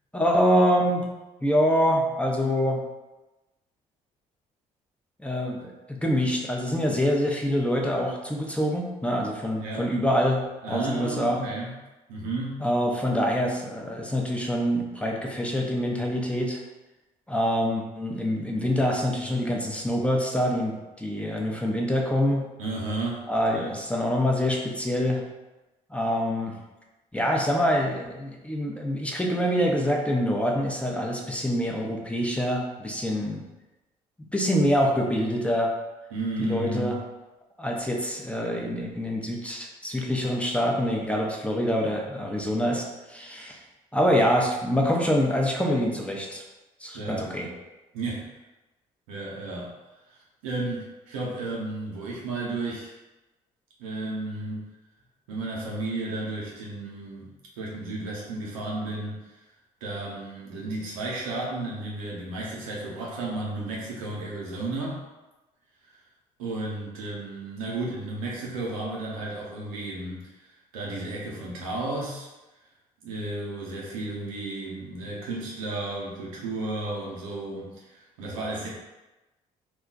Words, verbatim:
Ähm, ja, also äh, gemischt. Also, es sind ja sehr, sehr viele Leute auch zugezogen, ne, also von von Ja. überall aus den Ah, USA. okay. Mhm. Äh, von daher ist äh, ist natürlich schon breit gefächert, die Mentalität. Ähm, im im Winter hast du natürlich nur die ganzen Snowbirds da, die die, äh, nur für den Winter kommen. Aha, Äh, ja. ist dann auch noch mal sehr speziell. Ähm, ja, ich sage mal, im ich kriege immer wieder gesagt, im Norden ist halt alles bisschen mehr europäischer, bisschen bisschen mehr auch gebildeter, die Mhm. Leute, als jetzt, äh, in den in den süd südlicheren Staaten, egal ob's Florida oder Arizona ist. Aber ja, ich man kommt schon also, ich komme mit ihnen zurecht. Ist ganz Ja. okay. Ja. Ja, ja. Ähm, ich glaube, ähm, wo ich mal durch ähm, mit meiner Familie da durch den durch den Südwesten gefahren bin, da ähm, sind die zwei Staaten, in denen wir die meiste Zeit verbracht haben, waren New Mexico und Arizona. Und, ähm, na gut, in New Mexico waren wir dann halt auch irgendwie in da diese Ecke von Taos, äh, wo sehr viel irgendwie, ne, Künstler und Kultur und so. Und das war alles sehr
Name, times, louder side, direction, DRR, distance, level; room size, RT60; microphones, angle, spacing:
voice 1, 0.1-1.1 1.4-2.8 5.2-10.4 10.7-11.4 12.6-16.6 17.3-22.4 23.3-25.2 25.9-26.6 27.1-33.4 34.3-35.7 36.4-37.0 37.6-43.6 43.9-46.4 46.8-47.5, equal, 5° left, -1 dB, 0.6 m, -25 dB
voice 2, 10.6-11.7 12.1-12.6 22.6-23.3 23.5-23.7 36.1-37.0 46.9-47.3 47.9-48.3 49.1-49.7 50.1-50.2 50.4-52.9 53.8-54.7 55.3-59.2 59.8-65.0 66.4-70.2 70.7-72.3 73.0-78.7, right 2 dB, 90° right, -4 dB, 0.7 m, -33 dB
2.3 x 2.2 x 3.8 m, 1.1 s
hypercardioid pair, 55°, 17 cm